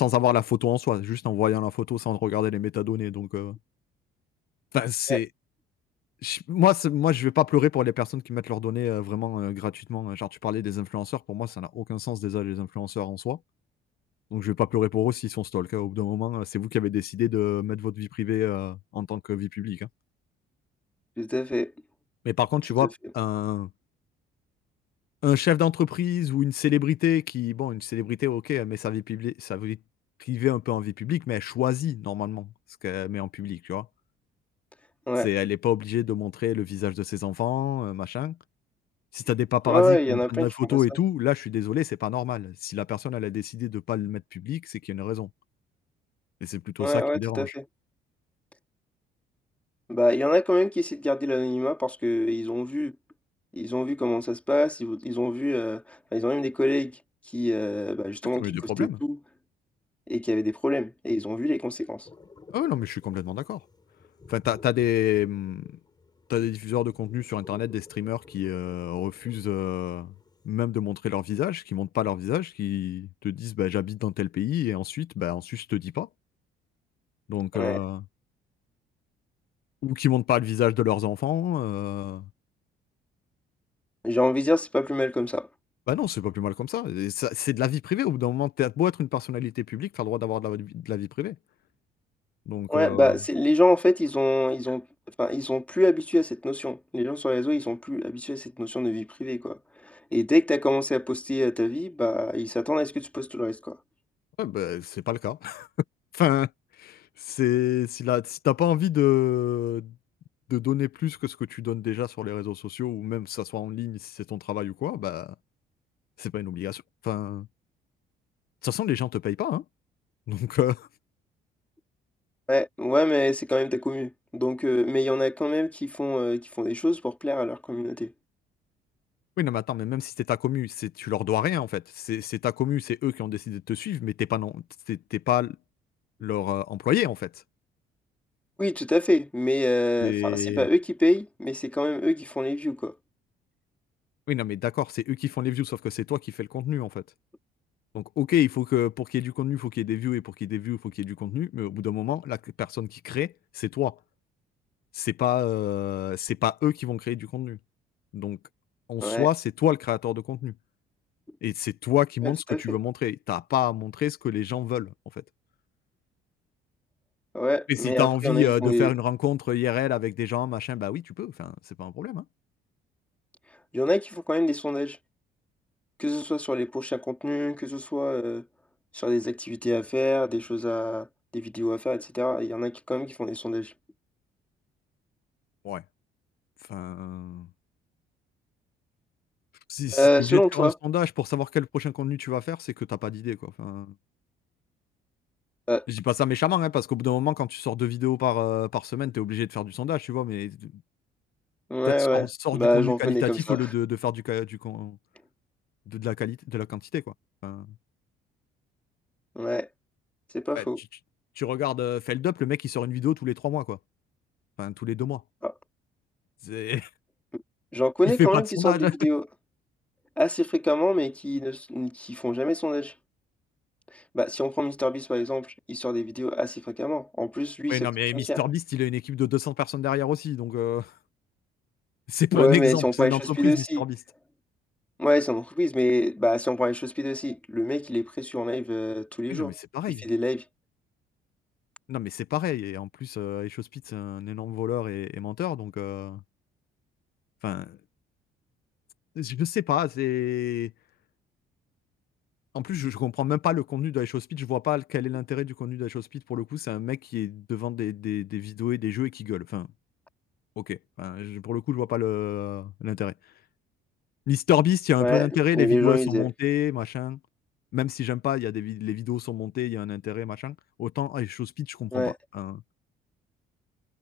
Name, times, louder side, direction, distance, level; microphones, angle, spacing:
voice 1, 0.0-3.6 4.7-5.3 6.2-13.4 14.3-19.9 22.2-23.7 25.2-29.8 30.2-32.5 32.8-33.9 35.2-38.4 39.1-45.3 46.4-47.5 58.3-59.0 62.5-63.6 64.3-65.7 66.3-70.1 70.4-76.1 77.3-78.0 79.8-82.2 85.9-91.4 92.5-93.2 104.4-105.7 106.1-106.5 106.8-109.9 110.5-115.3 116.2-117.5 118.6-119.6 120.3-120.9 129.4-135.6 136.2-137.3 140.0-140.7 144.3-147.0 147.9-154.0 154.9-157.6 158.1-158.4 158.9-160.5 161.4-165.2 167.7-172.2 185.6-185.8 186.7-187.5 189.7-193.9 195.9-200.7 201.8-205.0 205.9-207.0 207.4-207.7 210.5-210.7 211.4-213.8 214.6-215.2 216.4-216.9 218.2-218.9 227.7-230.9 232.1-234.0 239.3-240.0 241.9-246.2 247.4-247.8 249.1-250.7 252.5-259.7 260.6-263.1 264.3-267.2 267.7-272.6, left 12 dB, 65° left, 1.2 m, -27 dB
voice 2, 21.2-21.7 35.1-35.3 39.7-40.8 46.8-47.7 49.9-52.9 53.6-57.0 57.3-59.2 60.1-62.1 77.5-77.8 84.0-85.5 92.7-94.8 95.2-99.6 99.8-103.8 122.5-128.1 138.6-143.0 159.0-159.3 162.2-162.8 167.3-168.9 173.7-175.0 176.0-178.4 178.9-181.1 181.3-183.7 189.9-190.7 195.7-195.9 201.7-203.6 209.3-209.7 210.3-210.8 215.4-215.5 217.7-219.2 220.2-222.9 224.1-227.8 228.1-228.4 232.3-233.8 235.0-239.6 240.0-240.4 265.0-265.3 265.5-266.3 271.9-272.2, left 1 dB, 10° left, 2.9 m, -25 dB
sound 1, 62.0-70.5, left 4 dB, 25° left, 7.7 m, -51 dB
cardioid pair, 110°, 17 cm